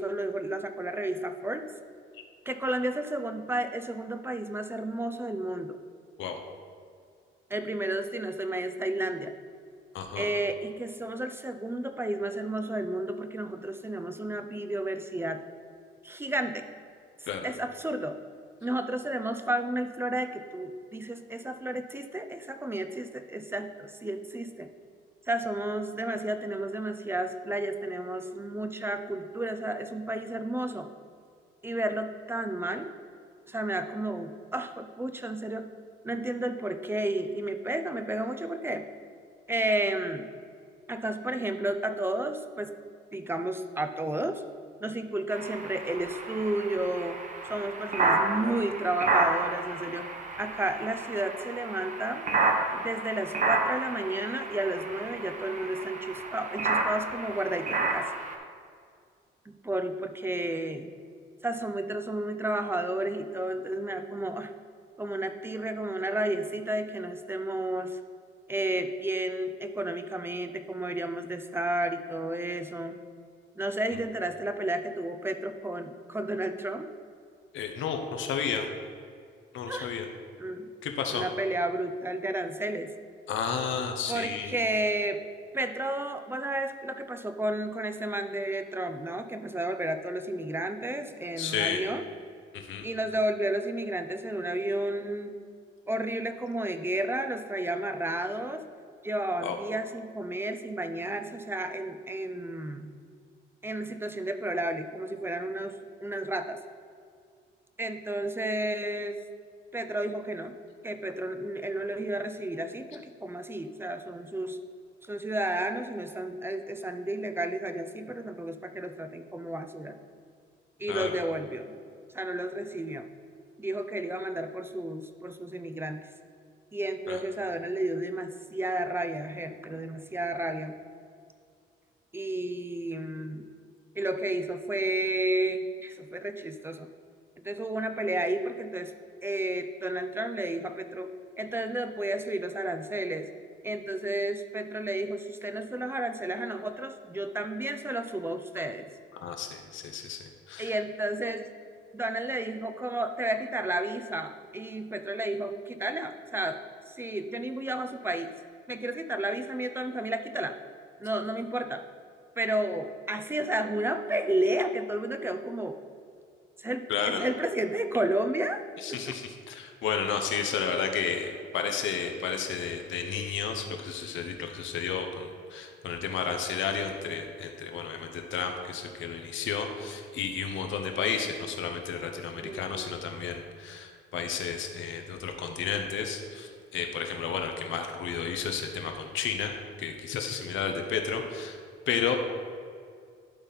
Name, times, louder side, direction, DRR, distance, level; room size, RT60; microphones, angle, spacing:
voice 1, 0.0-1.6 2.5-5.8 7.5-9.3 10.2-15.4 16.0-16.6 17.4-18.2 18.6-24.7 25.3-30.9 31.6-32.9 33.5-35.7 36.0-38.8 39.5-40.3 40.9-42.7 43.1-44.4 44.8-47.2 47.4-52.2 52.7-58.1 59.5-60.9 61.4-64.5 65.0-68.0 68.5-73.0 73.6-76.9 79.7-79.9 80.4-80.7 81.1-82.9 84.1-85.2 85.5-92.0 92.8-95.3 95.9-98.6 99.0-102.9 103.6-105.7 106.0-106.6 107.8-109.2 109.7-110.5 110.8-114.6 115.0-120.0 120.8-121.8 122.1-123.1 123.6-126.0 126.7-130.8 132.1-133.5 134.0-136.9 137.4-138.9 139.2-141.1 141.4-143.3 143.6-148.9 150.6-151.5 151.9-156.6 156.9-158.3 158.7-160.6 161.0-161.8 162.4-165.8 166.6-168.6 168.9-169.1 182.4-182.9, right 1 dB, 10° right, 9 dB, 0.5 m, -32 dB
voice 2, 9.9-10.3 17.3-17.5 77.5-78.7 79.5-80.1 80.8-81.2 83.3-84.5 91.4-91.8 92.5-92.9 99.4-99.6 120.9-121.1 127.1-127.2 149.2-150.7 166.9-167.2 168.8-191.6 191.9-192.2, left 7 dB, 75° left, 5 dB, 0.8 m, -32 dB
sound 1, 45.3-58.4, right 3 dB, 40° right, 1.0 m, -30 dB
11.5 x 4.1 x 4.0 m, 2.2 s
cardioid pair, 90°, 20 cm